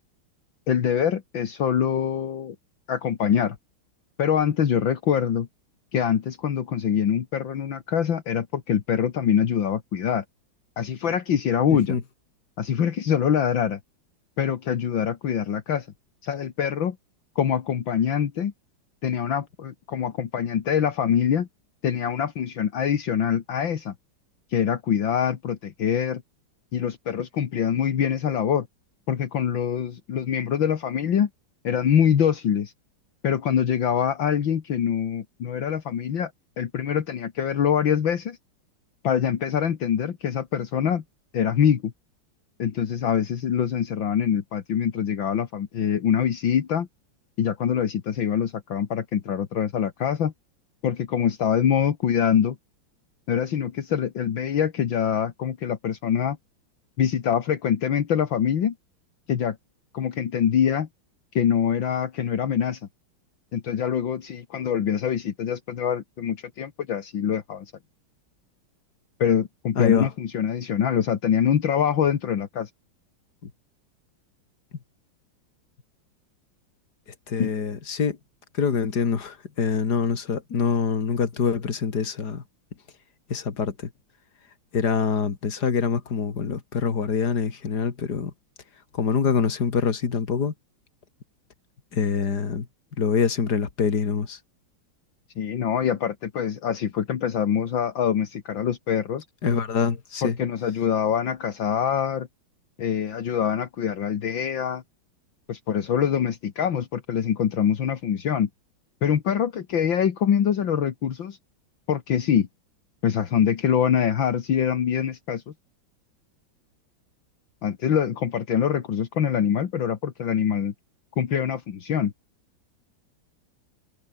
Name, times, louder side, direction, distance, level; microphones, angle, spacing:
voice 1, 0.7-2.6 2.9-3.6 4.2-5.5 5.9-10.2 10.8-12.0 12.6-13.8 14.4-15.9 16.2-17.0 17.4-18.5 19.0-21.5 21.8-23.9 24.5-26.2 26.7-28.7 29.1-31.3 31.6-32.7 33.2-36.3 36.6-38.4 39.0-41.0 41.3-41.9 42.6-46.9 47.4-50.3 50.8-52.6 53.3-56.4 57.0-58.7 59.3-59.6 59.9-60.9 61.3-62.8 63.5-67.7 69.2-72.7 77.4-77.5 95.4-99.3 100.2-102.3 102.8-104.8 105.5-108.5 109.0-111.4 111.9-112.5 113.0-115.5 117.6-120.7 121.2-122.1, left 8 dB, 70° left, 2.3 m, -24 dB
voice 2, 11.7-12.0 69.8-70.1 73.4-73.5 77.3-78.2 78.5-82.4 83.3-83.9 84.7-88.3 88.9-90.5 91.9-92.7 93.0-94.4 99.4-100.4, left 6 dB, 50° left, 2.8 m, -25 dB
omnidirectional pair, 2.2 m